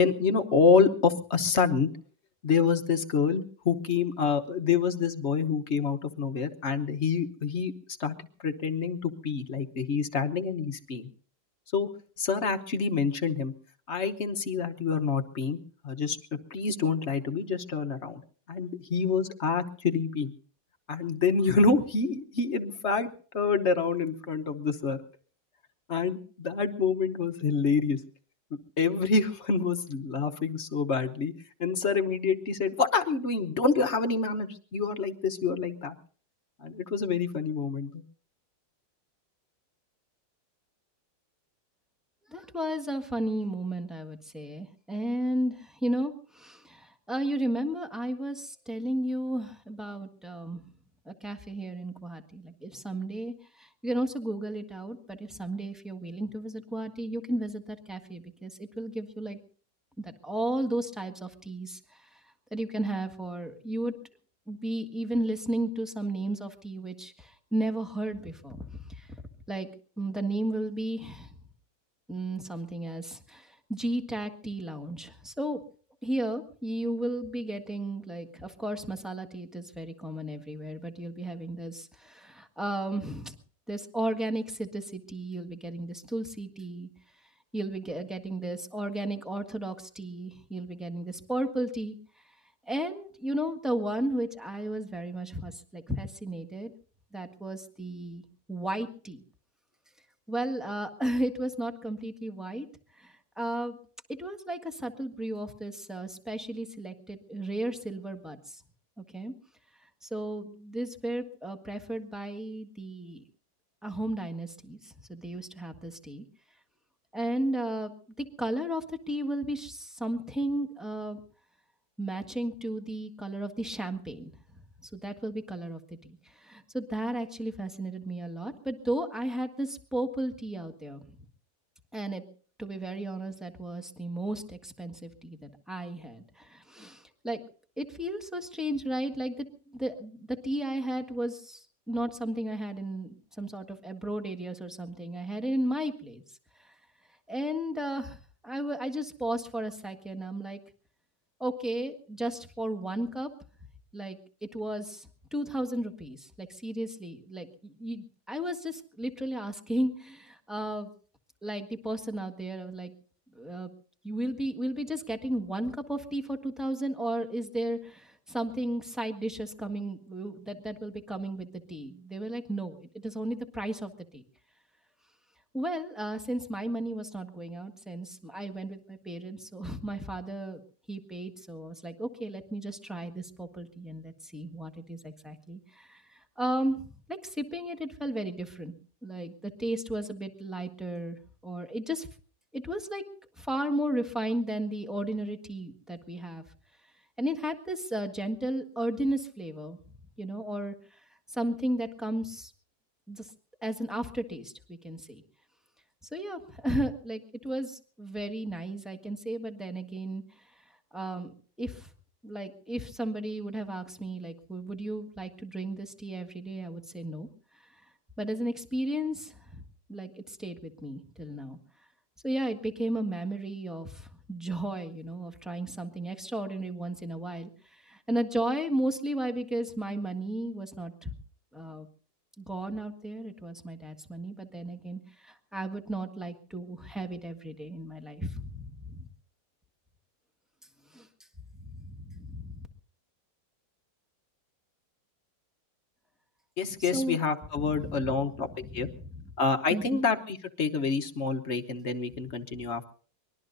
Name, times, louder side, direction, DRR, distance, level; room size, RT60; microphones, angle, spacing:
voice 1, 0.0-1.9 2.4-7.7 8.0-8.1 8.4-11.1 11.7-11.9 12.2-13.5 13.9-15.6 15.8-16.2 16.5-18.2 18.5-20.3 20.9-25.0 25.9-28.0 28.8-31.3 31.6-36.0 36.6-38.0 246.6-248.5 248.7-248.9 249.4-252.8, left 5 dB, 45° left, 7 dB, 1.2 m, -27 dB
voice 2, 42.3-50.6 51.0-59.4 60.0-62.2 62.5-63.9 64.5-69.1 69.5-69.7 70.0-71.3 72.1-75.6 76.0-83.4 83.7-86.9 87.5-91.9 92.7-96.7 97.1-98.2 98.5-99.2 100.3-102.7 103.0-103.8 104.2-108.6 109.0-109.3 110.0-113.2 113.8-116.2 117.1-121.2 122.0-124.3 124.8-131.0 131.9-132.2 132.6-137.4 137.8-146.2 146.6-146.7 147.3-148.2 148.4-150.6 151.4-153.3 153.9-154.2 154.5-160.9 161.4-162.9 163.3-163.7 164.0-174.2 175.5-180.6 180.9-188.7 189.0-192.1 192.5-193.0 193.4-196.4 197.2-199.8 200.2-201.0 201.3-202.5 203.1-203.3 203.6-205.2 206.1-210.2 210.9-211.9 212.2-217.3 218.2-219.6 219.9-221.6 222.2-231.1 231.5-231.9 232.4-239.1 240.9-241.1 241.6-242.7 246.8-247.2 247.5-249.1 249.7-250.0, right 1 dB, ahead, 5 dB, 1.4 m, -34 dB
24.5 x 21.0 x 2.7 m, 0.43 s
omnidirectional pair, 2.0 m